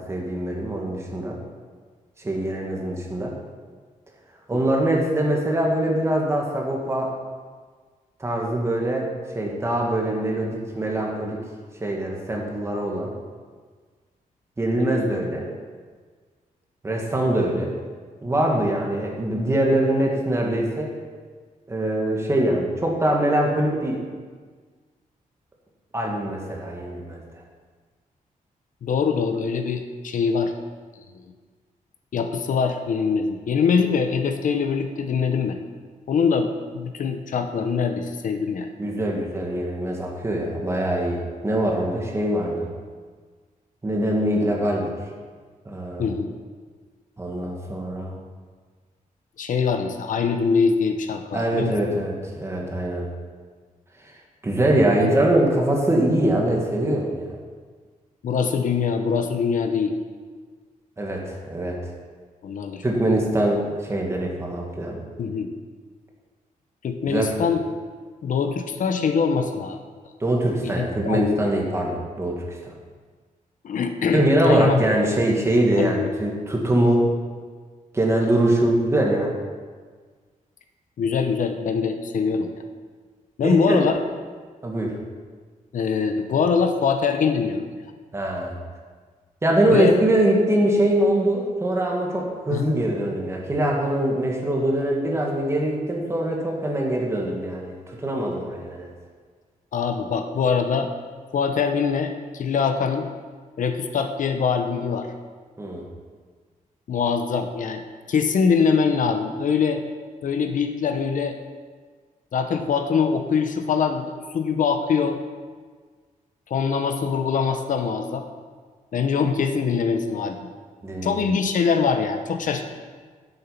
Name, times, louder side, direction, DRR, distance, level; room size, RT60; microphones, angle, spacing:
voice 1, 0.0-1.4 2.2-3.3 4.5-7.1 8.2-9.1 9.3-11.4 11.8-13.1 14.6-15.4 16.8-17.7 18.2-20.9 21.7-24.0 25.9-27.2 38.8-42.7 43.8-45.0 45.6-46.1 47.2-48.1 51.3-53.1 54.0-54.1 54.4-57.4 61.0-61.9 62.8-65.0 67.1-67.3 70.2-72.7 74.1-77.1 77.9-79.4 83.4-83.8 84.6-85.0 88.1-88.6 89.4-98.9 105.6-105.8 120.8-121.2, right 1 dB, 20° right, -1 dB, 1.8 m, -23 dB
voice 2, 14.8-15.2 28.8-30.5 32.1-35.6 36.1-38.7 46.0-46.3 49.4-51.7 55.0-55.1 58.2-59.9 62.4-62.8 65.2-65.5 66.8-67.6 68.2-69.8 70.6-71.4 73.6-74.8 75.8-76.1 81.0-82.6 83.4-83.9 85.7-87.6 89.7-89.9 92.5-92.7 99.7-100.9 101.3-103.1 103.6-105.1 106.9-107.8 108.1-109.8 110.2-111.4 112.3-115.2 116.5-118.3 118.9-120.5 121.0-122.6, left 6 dB, 65° left, 6 dB, 0.8 m, -23 dB
10.0 x 8.2 x 5.8 m, 1.5 s
wide cardioid pair, 165°, 14 cm